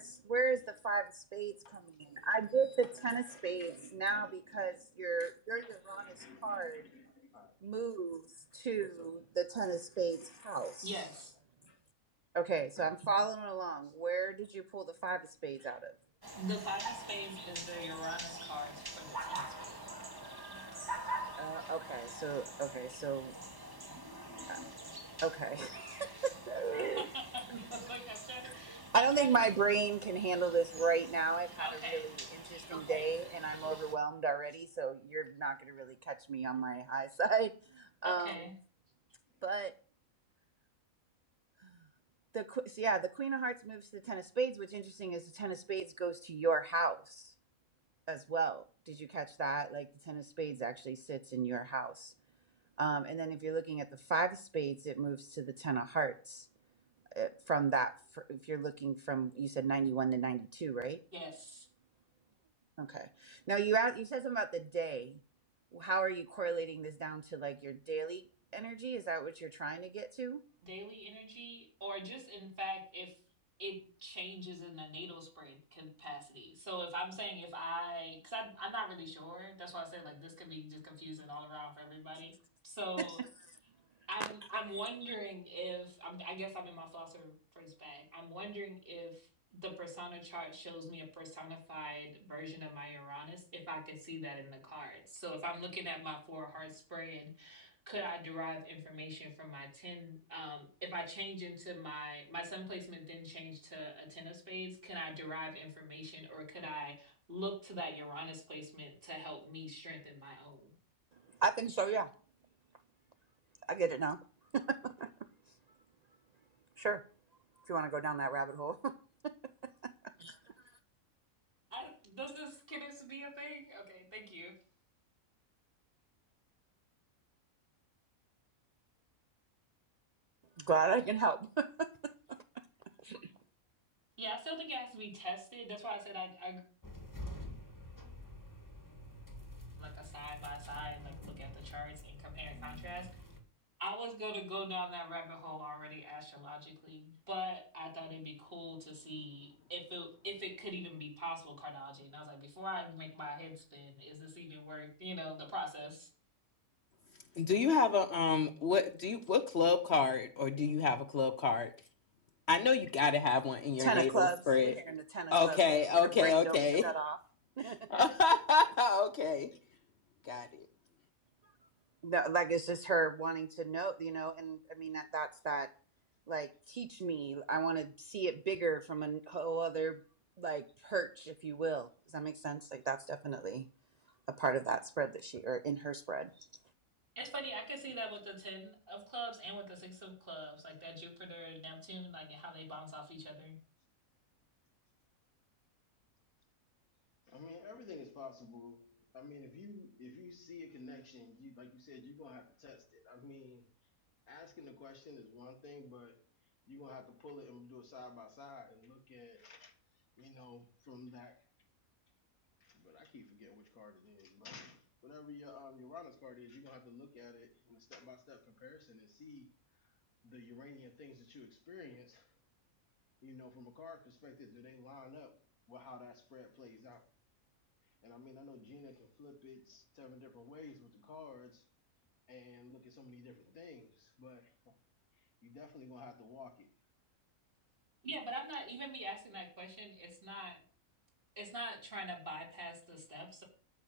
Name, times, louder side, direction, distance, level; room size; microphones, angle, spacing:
voice 1, 0.0-6.8 7.6-8.2 8.5-10.9 12.3-15.9 21.4-23.3 24.5-24.6 25.2-27.1 28.4-28.5 28.9-32.0 32.3-38.3 39.4-39.7 42.3-47.3 48.1-52.1 52.8-56.5 57.2-61.0 62.8-65.2 65.7-68.2 68.5-70.4 85.1-85.2 111.4-112.1 113.7-114.2 114.5-115.1 116.8-117.0 117.7-118.9 119.2-119.3 119.8-119.9 120.2-120.4 130.6-132.4 133.0-133.3 163.8-165.6 166.0-166.6 166.8-167.2 167.6-167.9 172.0-175.7 176.3-180.0 180.4-183.7 184.3-186.5, right 5 dB, 65° right, 0.4 m, -35 dB
voice 2, 1.6-4.3 4.6-5.1 5.5-7.6 9.0-9.1 9.6-9.7 10.2-11.2 11.7-11.8 12.8-12.9 197.3-203.7 204.3-206.2 206.7-209.8 210.2-211.4 212.6-219.5 220.2-222.3 223.2-225.4 225.7-227.0 228.0-231.6 232.3-234.7 235.4-236.7, left 4 dB, 90° left, 2.2 m, -53 dB
voice 3, 10.8-11.3 15.7-15.8 16.3-19.8 26.8-29.4 31.6-32.1 32.7-33.1 33.6-33.7 38.0-38.5 61.1-61.7 70.6-73.1 73.6-82.3 82.6-83.2 84.1-110.7 121.7-124.5 134.2-136.6 139.8-143.1 143.8-156.1 187.2-193.6 238.0-240.6 241.4-243.4, equal, 40° right, 3.8 m, -44 dB
sound 1, 16.2-33.9, right 1 dB, 15° right, 1.7 m, -46 dB
sound 2, 136.8-143.4, left 1 dB, 15° left, 1.8 m, -48 dB
voice 4, 157.4-161.7 162.5-164.7 165.3-166.8 167.6-169.5 170.3-170.5, left 5 dB, 55° left, 1.0 m, -29 dB
13.0 x 5.9 x 7.5 m
omnidirectional pair, 1.5 m